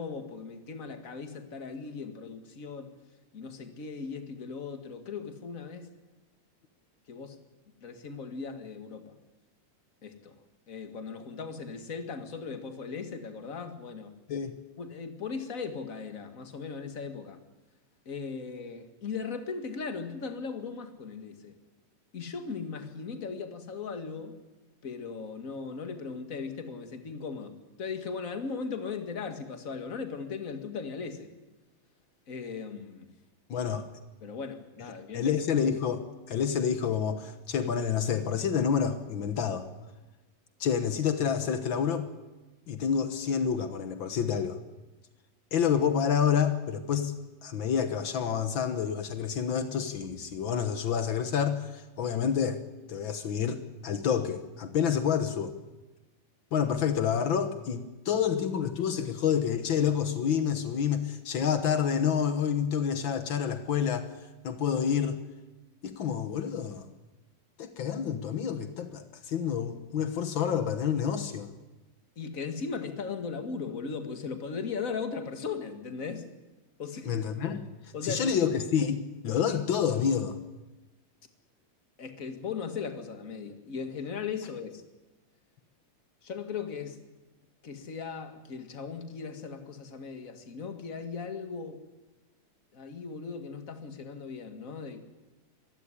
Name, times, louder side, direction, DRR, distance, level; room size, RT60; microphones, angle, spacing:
voice 1, 0.0-2.9 3.3-5.9 7.1-7.4 7.8-9.1 10.0-10.3 10.7-14.2 14.8-17.4 18.0-21.5 22.1-24.3 24.8-31.3 32.3-33.1 34.2-35.5 72.1-76.3 76.8-77.1 77.9-78.3 82.0-84.8 86.2-87.0 87.6-91.8 92.7-95.0, left 5 dB, 35° left, 7 dB, 1.5 m, -38 dB
voice 2, 33.5-33.9 35.1-39.7 40.6-42.1 42.7-44.6 45.5-47.1 47.4-52.6 52.9-55.5 56.5-64.1 64.4-65.2 65.8-66.8 67.6-71.5 77.0-77.6 78.0-80.4, left 7 dB, 90° left, 9 dB, 1.0 m, -28 dB
24.5 x 15.5 x 10.0 m, 1.1 s
omnidirectional pair, 3.9 m